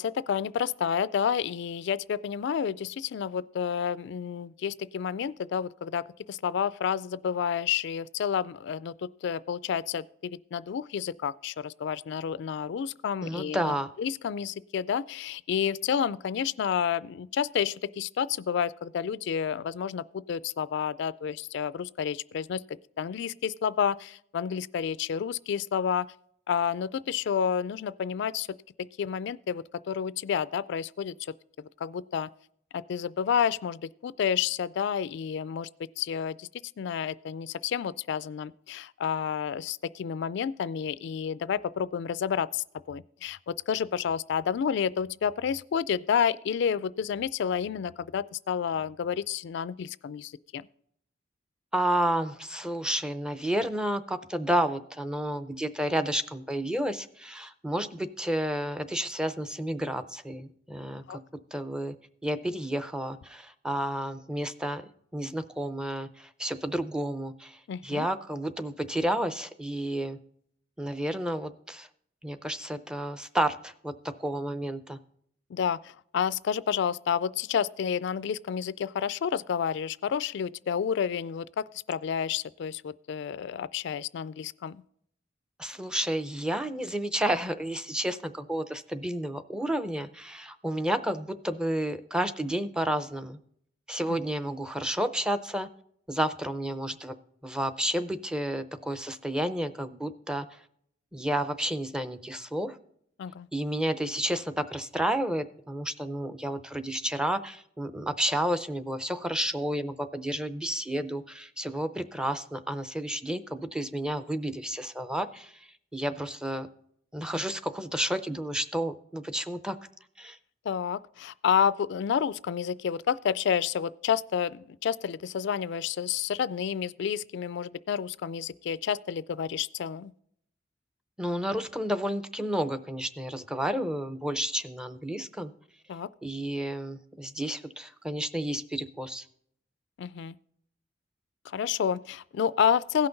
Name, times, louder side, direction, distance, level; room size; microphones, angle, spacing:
voice 1, 0.0-8.9 9.2-22.6 23.0-26.1 26.5-28.5 29.0-31.1 31.8-32.3 32.7-35.7 36.0-36.5 36.8-50.7 61.1-61.2 67.7-68.1 75.5-84.8 103.2-103.5 120.7-130.1 135.9-136.1 140.0-140.4 141.5-143.1, left 8 dB, 65° left, 0.3 m, -30 dB
voice 2, 13.2-13.9 51.7-62.0 62.2-64.8 65.1-70.2 70.8-71.9 72.2-75.0 85.6-93.4 93.9-95.7 96.1-97.2 97.4-100.5 101.1-102.8 103.5-116.7 117.1-119.8 120.2-120.4 131.2-135.5 136.2-139.2, right 1 dB, 5° right, 0.5 m, -31 dB
16.5 x 5.7 x 3.9 m
head